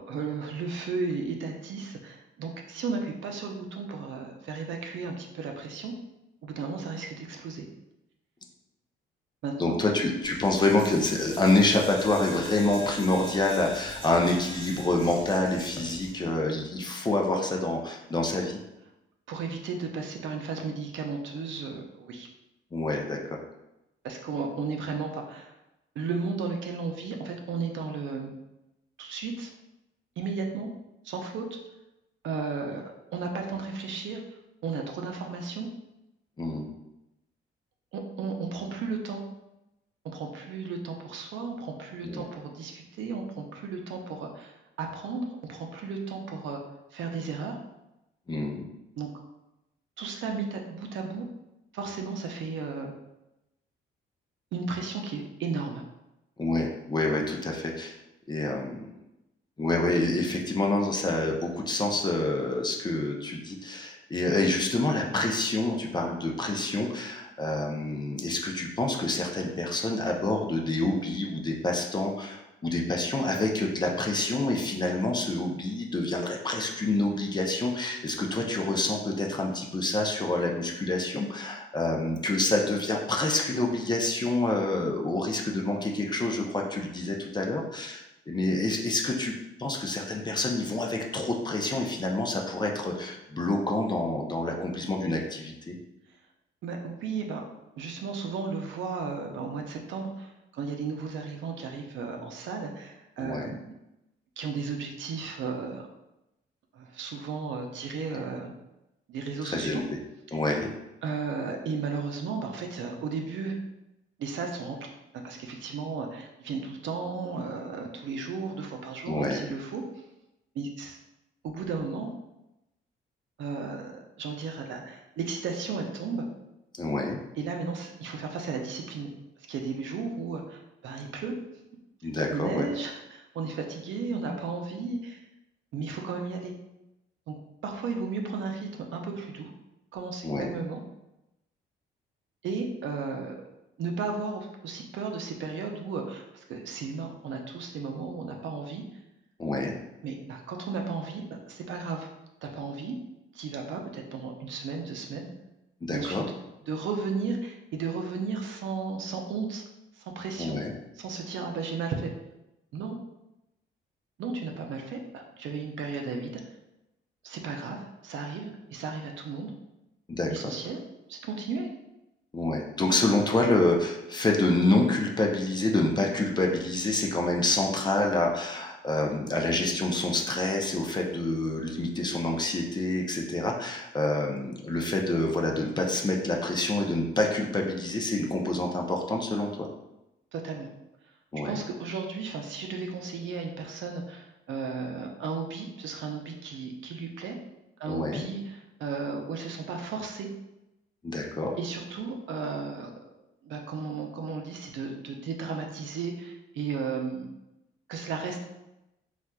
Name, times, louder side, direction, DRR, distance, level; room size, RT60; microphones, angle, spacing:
voice 1, 0.1-5.9 6.4-7.7 9.4-9.8 19.3-22.3 24.0-25.5 26.0-28.3 29.0-29.5 30.2-30.7 31.0-31.6 32.2-32.8 33.1-35.7 37.9-39.2 40.1-46.6 46.9-47.6 49.0-49.1 50.0-51.2 51.7-52.9 54.5-55.8 96.6-97.4 97.8-103.7 104.4-105.8 106.7-108.5 109.1-109.8 111.0-113.6 114.2-119.8 120.5-121.0 121.4-122.1 123.4-126.2 127.4-129.1 129.5-131.3 132.3-135.2 135.7-136.5 137.3-137.4 137.6-139.5 139.9-140.8 142.4-143.3 143.8-148.8 150.0-152.1 152.4-152.9 153.3-155.3 155.9-156.2 156.7-159.6 159.9-160.6 161.0-162.1 162.7-162.9 164.2-166.3 167.2-169.5 170.3-170.8 171.1-171.7 190.3-190.7 191.4-197.4 197.8-200.3 201.6-202.9 203.4-207.3 207.9-208.4, right 4 dB, 70° right, 2 dB, 0.5 m, -34 dB
voice 2, 9.6-18.6 22.7-23.2 36.4-36.7 42.0-42.3 48.3-48.7 56.4-57.9 58.3-58.9 59.6-89.3 89.6-95.8 103.2-103.5 108.1-108.2 109.4-110.0 110.3-110.7 119.1-119.4 126.8-127.2 132.0-132.7 140.2-140.6 149.4-149.7 155.8-156.3 160.4-160.7 170.1-170.5 172.3-189.5 191.3-191.6 197.9-198.2 201.0-201.5, left 2 dB, 20° left, 1 dB, 0.5 m, -27 dB
Coin (dropping), 10.2-16.2, equal, 25° right, 1.1 m, -41 dB
4.1 x 2.4 x 2.2 m, 0.92 s
cardioid pair, 90°, 20 cm